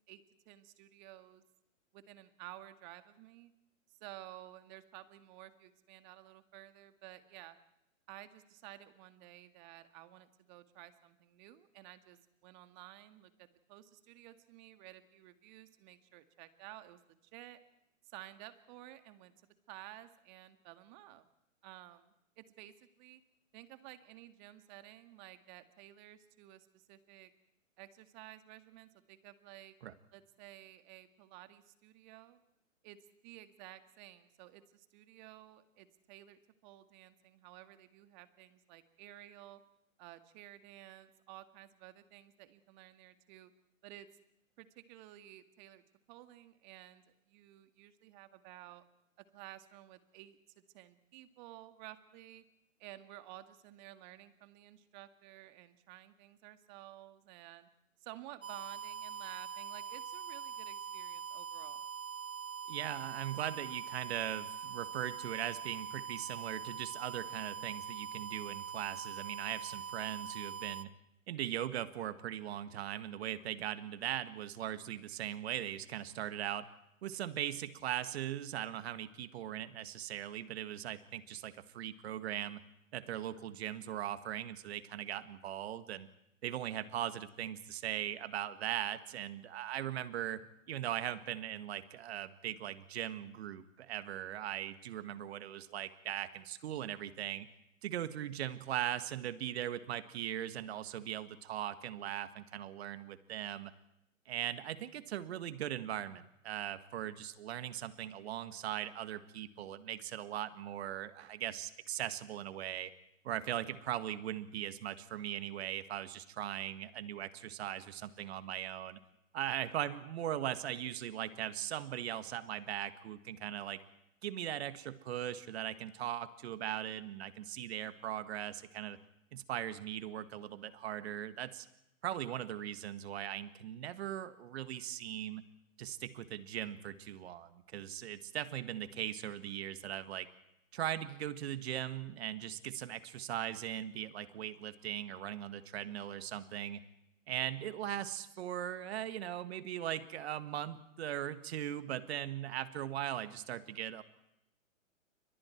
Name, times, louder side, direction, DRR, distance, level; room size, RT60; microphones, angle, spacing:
voice 1, 0.1-1.4 1.9-3.5 3.9-7.6 8.1-17.6 18.0-19.3 19.7-21.3 21.6-23.2 23.5-27.3 27.8-29.8 30.1-32.4 32.8-33.0 33.2-39.6 40.0-43.5 43.8-44.1 44.6-48.8 49.2-50.4 50.7-52.4 52.8-57.7 58.0-61.9, right 15 dB, 35° right, 11 dB, 1.9 m, -54 dB
sound 1, 58.4-70.8, right 7 dB, 90° right, 0.9 m, -43 dB
voice 2, 62.7-70.9 71.3-76.7 77.0-82.6 82.9-86.1 86.4-90.4 90.7-97.5 97.8-103.7 104.2-112.9 113.2-119.0 119.3-123.8 124.2-129.0 129.3-131.7 132.0-135.4 135.8-140.3 140.7-146.8 147.3-154.0, right 11 dB, 50° right, 13 dB, 1.8 m, -39 dB
29.0 x 25.0 x 4.6 m, 0.83 s
hypercardioid pair, 125°, 40 cm